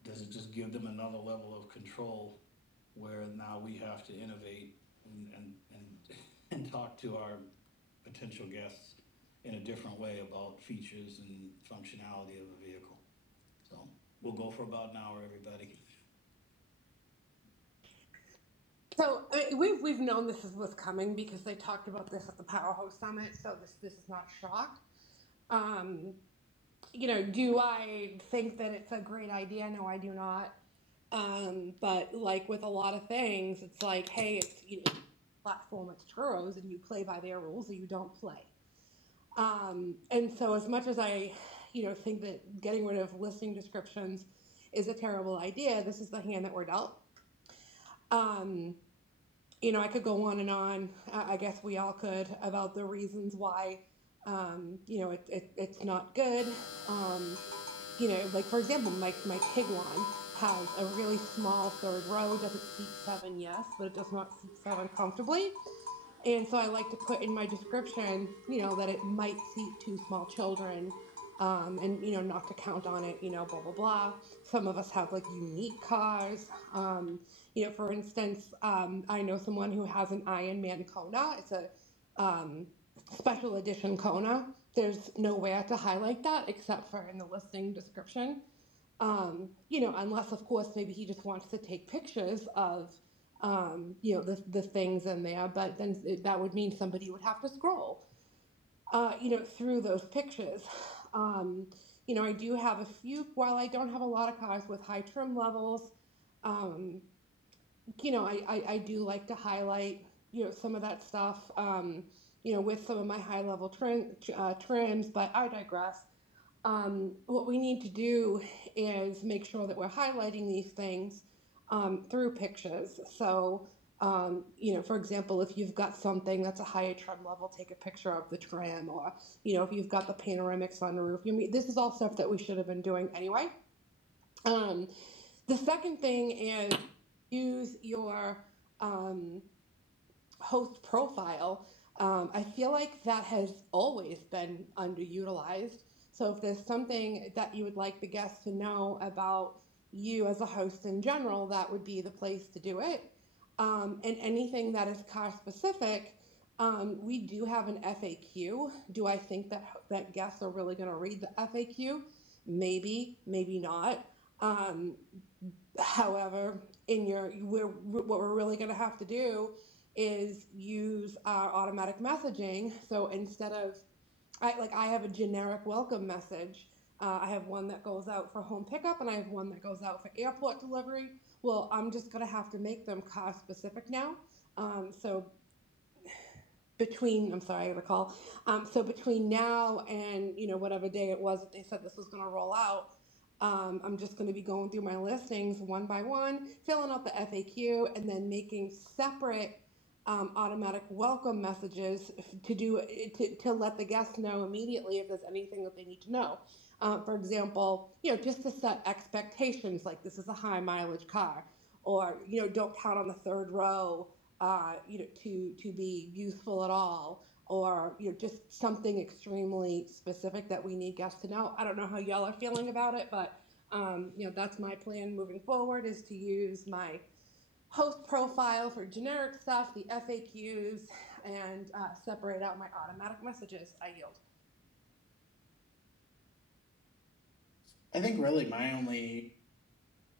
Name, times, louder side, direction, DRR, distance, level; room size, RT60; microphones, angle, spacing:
voice 1, 0.0-2.4 3.0-4.7 5.0-7.5 8.0-8.9 9.4-13.0 13.6-13.9 14.2-16.0, left 2 dB, 55° left, 5 dB, 1.6 m, -45 dB
voice 2, 19.0-24.7 25.5-26.2 26.9-30.5 31.1-34.9 35.4-38.4 39.3-44.2 44.7-46.9 47.5-48.7 49.6-53.8 54.2-57.4 58.0-64.3 64.6-70.9 71.3-81.7 82.2-82.7 83.1-84.5 84.7-88.4 89.0-92.9 93.4-97.9 98.9-105.9 106.4-107.0 108.0-112.0 112.4-116.0 116.6-121.2 121.7-123.6 124.0-133.6 134.4-136.8 137.3-138.4 138.8-139.4 140.4-145.8 146.2-149.5 149.9-153.1 153.6-156.1 156.6-162.0 162.5-164.0 164.4-173.7 174.4-176.6 177.0-181.1 181.4-184.2 184.6-185.3 186.0-186.4 186.8-192.8 193.4-199.5 200.1-211.4 211.8-214.1 214.4-217.2 217.5-223.3 223.7-227.0 227.7-234.1, right 2 dB, 30° right, 10 dB, 0.5 m, -35 dB
sound 1, 56.4-63.2, left 6 dB, 75° left, 0.8 m, -44 dB
sound 2, 57.3-57.9 58.2-62.9 63.3-77.1, equal, 85° right, 2.3 m, -45 dB
voice 3, 237.9-239.2, left 2 dB, 25° left, 0 dB, 2.1 m, -33 dB
14.5 x 6.8 x 5.5 m, 0.43 s
head